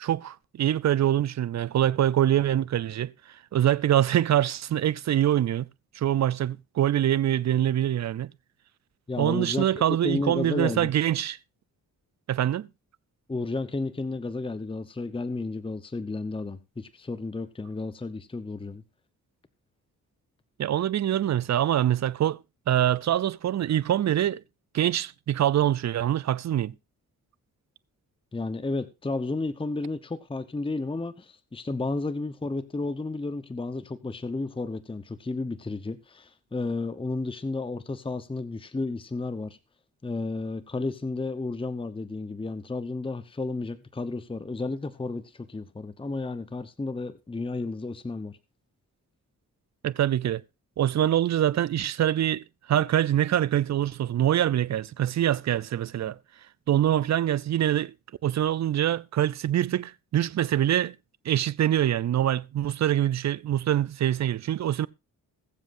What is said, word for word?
çok iyi bir kaleci olduğunu düşünüyorum. Yani kolay kolay gol yemeyen bir kaleci. Özellikle Galatasaray'ın karşısında ekstra iyi oynuyor. Çoğu maçta gol bile yemiyor denilebilir yani. Ya Onun dışında Uğurcan da kendi kadroda ilk kendine gaza on birde mesela geldi. genç efendim. Uğurcan kendi kendine gaza geldi. Galatasaray gelmeyince Galatasaray bilendi adam. Hiçbir sorun da yoktu yani. Galatasaray da istiyordu Uğurcan'ı. Ya onu bilmiyorum da mesela ama mesela Ko- e, Trabzonspor'un da ilk on biri genç bir kadro oluşuyor. Yanlış haksız mıyım? Yani evet, Trabzon'un ilk on birine çok hakim değilim ama işte Banza gibi bir forvetleri olduğunu biliyorum ki Banza çok başarılı bir forvet, yani çok iyi bir bitirici. Ee, onun dışında orta sahasında güçlü isimler var. Ee, kalesinde Uğurcan var dediğin gibi. Yani Trabzon'da hafife alınmayacak bir kadrosu var. Özellikle forveti çok iyi bir forvet. Ama yani karşısında da dünya yıldızı Osimhen var. E tabii ki de. Osimhen olunca zaten iş sana bir her kaleci ne kadar kalite olursa olsun. Neuer bile gelse, Casillas gelse mesela. Donnarumma falan gelse yine de Osimhen olunca kalitesi bir tık düşmese bile eşitleniyor yani. Normal Muslera gibi düşe, Muslera'nın seviyesine geliyor. Çünkü Osimhen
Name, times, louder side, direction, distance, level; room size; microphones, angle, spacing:
voice 1, 0.0-3.1 3.5-5.7 5.9-8.3 9.2-11.4 12.3-12.7 20.6-22.4 22.7-24.4 24.7-26.7 49.8-50.4 50.8-56.2 56.7-57.9 58.2-60.9 61.3-64.9, right 11 dB, 50° right, 0.5 m, -24 dB
voice 2, 9.1-10.9 13.3-18.8 28.3-39.6 40.0-48.4, left 3 dB, 15° left, 0.9 m, -32 dB
21.5 x 7.3 x 2.6 m
cardioid pair, 85°, 35 cm